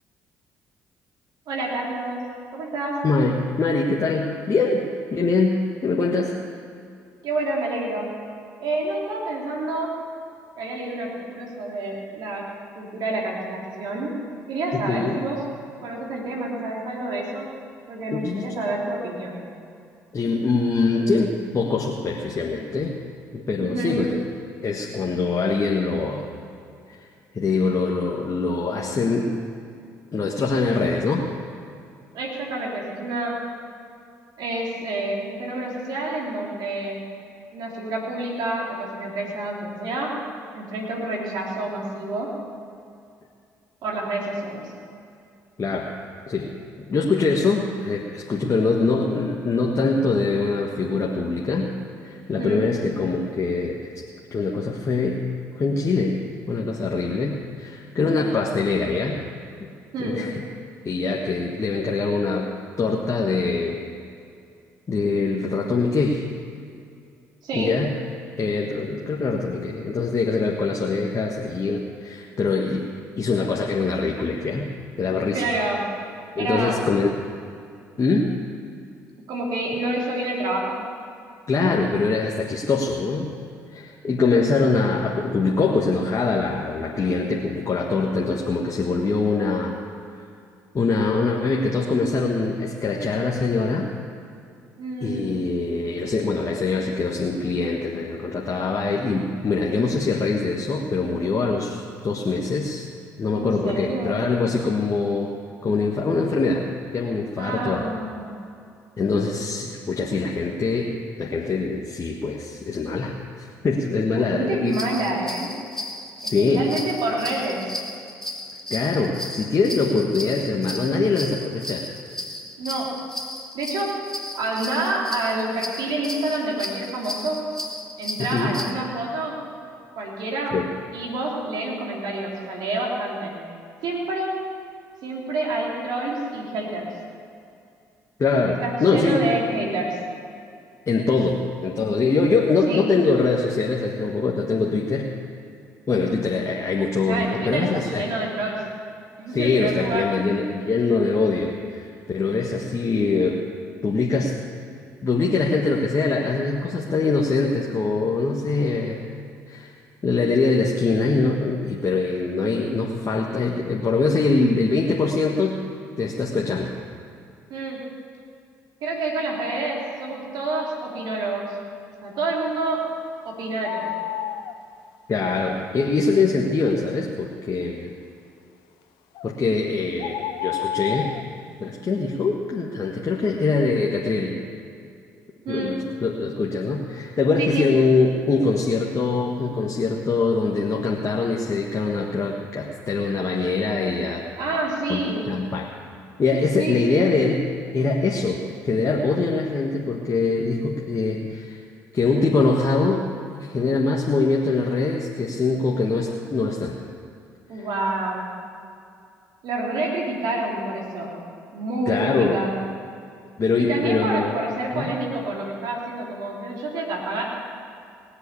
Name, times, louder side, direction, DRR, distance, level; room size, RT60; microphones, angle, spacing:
voice 1, 1.5-2.2 2.5-3.0 7.2-8.1 8.6-10.0 10.5-12.5 12.7-14.2 14.5-15.4 15.8-17.5 17.9-19.4 23.6-24.0 32.1-33.4 34.4-37.0 37.5-40.2 40.5-42.3 43.8-44.7 52.4-52.7 58.0-58.2 59.9-60.2 67.4-67.8 75.3-75.8 76.4-76.8 79.3-80.9 94.8-95.3 103.3-104.3 107.4-108.3 114.1-115.5 116.2-117.7 122.6-123.0 123.5-124.0 124.3-127.4 128.0-129.4 129.9-130.6 130.9-133.4 133.8-134.4 135.0-136.9 138.5-140.0 142.7-142.9 147.1-148.6 149.2-150.1 167.5-167.9 168.8-171.6 172.0-172.9 173.2-173.9 185.4-185.9 187.4-187.8 194.3-195.3 196.6-197.1 207.5-208.2 209.4-211.1 211.5-212.6 213.6-217.2, right 2 dB, 65° right, -2 dB, 3.4 m, -28 dB
voice 2, 3.0-6.3 14.7-15.2 18.1-18.5 20.1-23.0 23.3-24.2 24.6-26.3 26.9-27.0 27.3-29.4 30.1-31.3 45.6-45.9 46.2-46.5 46.9-51.7 52.0-54.0 54.3-55.2 55.6-56.2 56.5-59.2 60.0-60.3 60.8-62.5 62.8-63.8 64.9-66.3 67.5-67.9 68.4-72.9 73.2-74.7 75.0-75.4 76.3-77.1 78.0-78.3 81.5-83.3 83.7-89.7 90.7-93.9 95.0-102.9 103.2-105.3 105.6-106.7 106.9-107.9 109.0-110.9 111.2-114.8 116.3-116.7 118.7-121.8 128.2-128.5 130.5-130.7 138.2-139.3 140.9-145.1 145.9-148.1 149.3-153.4 153.8-154.4 155.0-159.1 159.5-159.7 160.0-165.6 166.0-166.7 175.1-177.9 179.2-181.1 181.6-184.3 185.5-194.3 194.9-195.7 196.2-197.4 197.7-201.6 201.9-203.1 203.4-206.8 207.5-207.7 211.9-212.4 213.4-214.4 214.7-214.9, left 4 dB, 40° left, -1 dB, 1.5 m, -23 dB
sound 1, 114.7-128.7, left 1 dB, 5° left, 2.0 m, -35 dB
sound 2, 173.6-174.6 179.1-179.3 180.0-181.3, left 12 dB, 75° left, 0.5 m, -29 dB
18.5 x 7.9 x 8.5 m, 2.5 s
hypercardioid pair, 50°, 8 cm